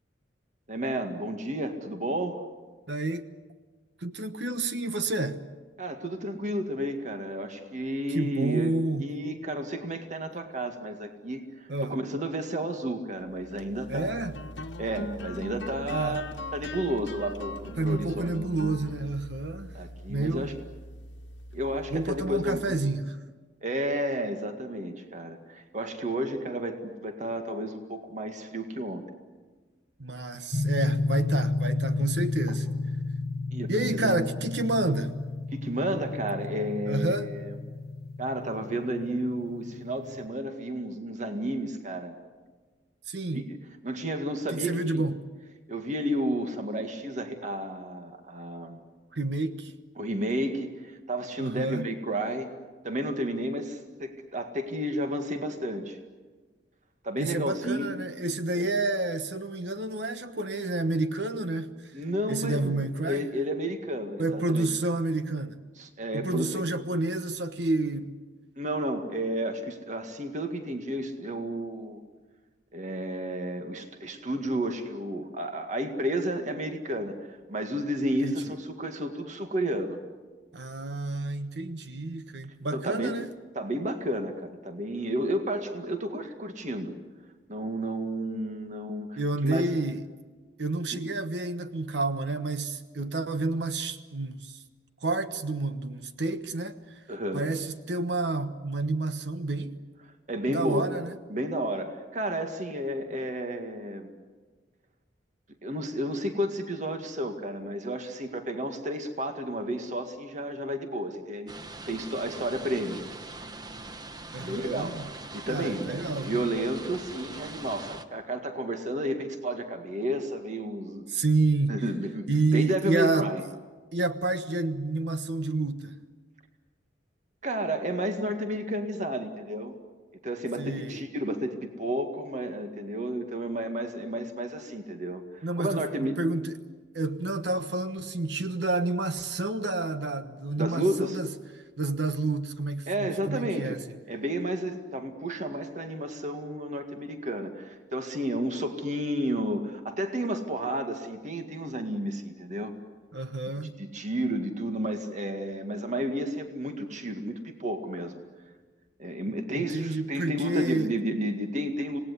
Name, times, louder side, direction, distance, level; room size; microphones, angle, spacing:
voice 1, 0.7-2.4 5.8-8.7 9.0-14.2 14.8-16.2 16.5-18.3 19.7-20.5 21.5-22.8 23.6-29.0 33.5-34.2 35.5-37.5 38.2-42.2 43.3-43.4 43.8-45.0 45.7-48.8 50.0-52.5 52.8-56.0 57.0-57.9 58.6-58.7 61.9-64.7 65.8-66.6 68.6-72.0 72.7-80.0 82.7-83.2 83.6-87.0 87.5-89.7 90.9-91.0 97.1-97.4 100.3-100.9 101.3-104.1 105.6-111.5 111.9-113.0 114.4-114.9 115.3-121.0 121.7-123.4 127.4-129.8 130.2-136.2 140.6-141.2 142.9-143.8 144.1-152.7 153.8-158.2 159.0-162.0, right 1 dB, 40° right, 1.9 m, -32 dB
voice 2, 2.9-3.2 4.0-5.4 8.1-9.1 11.7-12.0 13.9-14.4 15.9-16.2 17.8-19.7 20.1-20.5 21.9-23.2 30.0-32.7 33.7-35.2 36.9-37.3 43.1-43.4 44.5-45.2 49.1-49.7 51.4-51.8 57.2-61.7 62.3-63.3 64.2-65.6 66.1-68.2 78.2-78.4 80.5-83.3 89.2-90.1 90.6-94.6 95.0-97.0 97.3-99.8 100.5-101.2 114.3-115.1 115.5-116.4 121.1-121.8 122.3-123.3 123.9-126.0 130.6-131.0 135.4-136.6 136.9-141.3 141.8-143.8 153.1-153.8 159.6-160.9, right 2 dB, 65° right, 1.3 m, -29 dB
sound 1, 13.4-23.0, left 1 dB, 85° left, 1.3 m, -41 dB
sound 2, 30.5-40.3, left 3 dB, 55° left, 1.2 m, -32 dB
sound 3, 111.5-118.0, right 2 dB, 20° right, 1.0 m, -42 dB
26.5 x 18.5 x 9.8 m
head